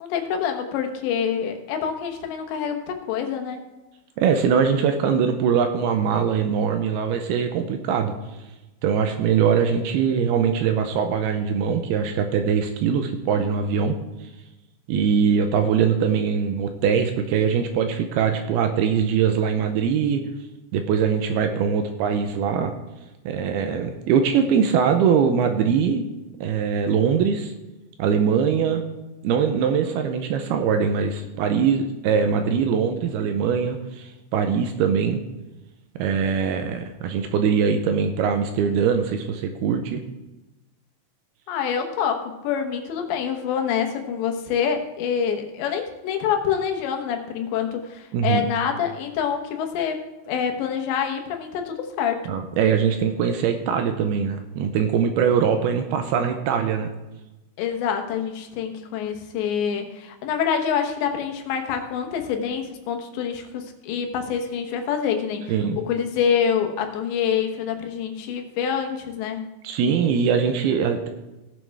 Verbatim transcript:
Não tem problema, porque é bom que a gente também não carrega muita coisa, né? É, senão a gente vai ficar andando por lá com uma mala enorme lá, vai ser complicado. Então eu acho melhor a gente realmente levar só a bagagem de mão, que acho que até dez quilos que pode no avião. E eu tava olhando também em hotéis, porque aí a gente pode ficar, tipo, ah, três dias lá em Madrid, depois a gente vai para um outro país lá. É, eu tinha pensado Madrid, é, Londres, Alemanha, não, não necessariamente nessa ordem, mas Paris, é, Madrid, Londres, Alemanha, Paris também. É, a gente poderia ir também para Amsterdã, não sei se você curte. Ah, eu topo. Por mim, tudo bem. Eu vou nessa com você. E eu nem, nem tava planejando, né? Por enquanto, é Uhum. nada. Então, o que você é, planejar aí, pra mim tá tudo certo. Ah, é, e a gente tem que conhecer a Itália também, né? Não tem como ir para Europa e não passar na Itália, né? Exato, a gente tem que conhecer. Na verdade, eu acho que dá pra gente marcar com antecedência os pontos turísticos e passeios que a gente vai fazer, que nem o Sim. Coliseu, a Torre Eiffel, dá pra gente ver antes, né? Sim, e a gente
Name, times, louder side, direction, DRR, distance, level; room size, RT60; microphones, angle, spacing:
voice 1, 0.0-3.6 41.5-50.0 50.3-52.3 57.6-69.4, left 7 dB, 85° left, 5 dB, 3.4 m, -26 dB
voice 2, 4.2-8.1 8.8-14.0 14.2-14.3 14.9-20.2 20.7-22.7 23.3-26.0 26.4-27.5 28.0-28.8 29.2-35.2 36.0-40.0 48.1-48.5 52.3-56.9 65.5-65.8 69.6-71.1, right 7 dB, 80° right, 6 dB, 2.4 m, -22 dB
17.5 x 7.4 x 3.5 m, 1.1 s
omnidirectional pair, 5.0 m